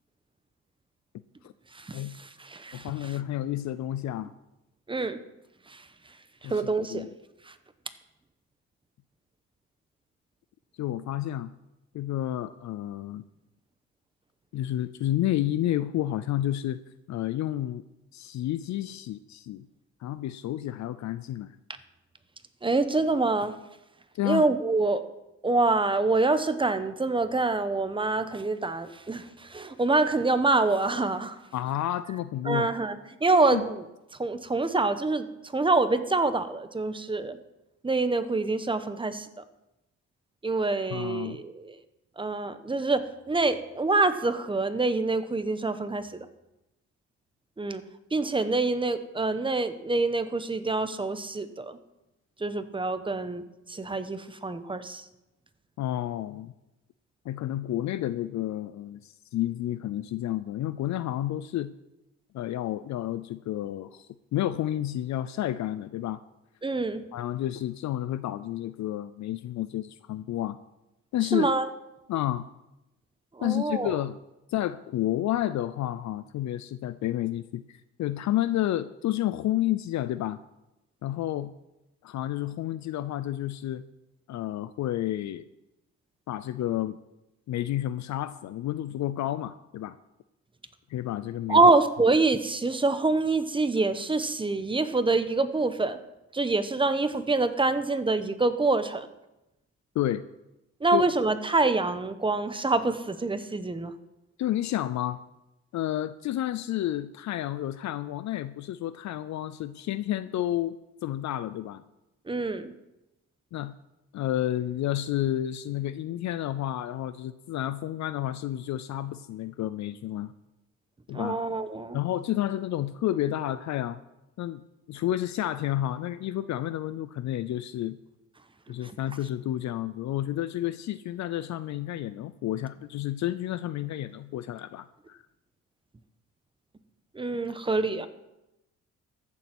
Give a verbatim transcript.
哎，我发现一个很有意思的东西啊。嗯，什么东西？就我发现啊，这个呃，就是就是内衣内裤好像就是呃用洗衣机洗洗，好像比手洗还要干净哎。哎，真的吗？因为我哇，我要是敢这么干，我妈肯定打，我妈肯定要骂我啊。啊，这么恐怖！嗯，因为我从从小就是从小我被教导的就是内衣内裤一定是要分开洗的，因嗯。为嗯，就是内袜子和内衣内裤一定是要分开洗的。嗯，并且内衣内呃内内衣内裤是一定要手洗的，就是不要跟其他衣服放一块儿洗。哦，哎，可能国内的这个呃洗衣机可能是这样的，因为国内好像都是呃要要这个没有烘衣机要晒干的，对吧？嗯。好像就是这种会导致这个霉菌的这个传播啊。但是，是吗？嗯，但是这哦。个在国外的话哈，特别是在北美地区，就他们的都是用烘衣机啊，对吧？然后好像就是烘衣机的话，这就是呃会把这个霉菌全部杀死，你温度足够高嘛，对吧？可以把这个霉菌。哦，所以其实烘衣机也是洗衣服的一个部分，这也是让衣服变得干净的一个过程。对。那为什么太阳光杀不死这个细菌呢？就你想嘛，呃，就算是太阳有太阳光，那也不是说太阳光是天天都这么大的，对吧？嗯。那呃，要是是那个阴天的话，然后就是自然风干的话，是不是就杀不死那个霉菌了？对吧？哦。然后就算是那种特别大的太阳，那除非是夏天哈，那个衣服表面的温度可能也就是就是三四十度这样子。我觉得这个细菌在这上面应该也能活下，就是真菌在上面应该也能活下来吧。嗯，合理啊。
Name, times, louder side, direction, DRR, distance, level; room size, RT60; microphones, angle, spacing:
voice 1, 1.7-3.1 4.9-5.2 5.7-5.8 6.5-7.1 7.5-7.6 22.6-23.5 24.2-25.0 25.4-31.4 32.4-33.8 34.2-35.3 35.5-37.4 37.8-39.3 40.4-41.8 42.2-46.3 47.6-47.8 48.1-51.8 52.4-55.0 66.6-67.0 71.3-71.7 73.4-73.9 91.5-96.0 96.3-99.1 100.8-103.9 112.3-112.7 121.1-122.0 137.1-138.1, right 3 dB, 15° right, 10 dB, 1.0 m, -26 dB
voice 2, 2.7-4.3 6.4-7.1 10.8-11.5 11.9-13.2 14.5-16.8 17.1-17.8 18.1-19.7 20.0-21.5 24.1-24.5 31.5-32.7 33.5-33.6 40.9-41.4 55.8-56.5 57.2-61.7 62.3-66.2 67.1-70.6 71.1-71.5 72.1-72.5 73.4-74.2 74.5-80.4 81.0-81.5 82.0-83.8 84.3-85.4 86.3-87.0 87.5-90.0 90.9-91.6 99.9-100.2 100.9-101.0 104.4-105.2 105.7-111.8 113.5-113.8 114.1-120.3 121.1-121.3 121.9-124.0 124.4-124.6 124.9-128.0 128.7-135.2, left 13 dB, 70° left, 14 dB, 0.5 m, -30 dB
14.5 x 7.4 x 6.1 m, 0.93 s
cardioid pair, 90°, 30 cm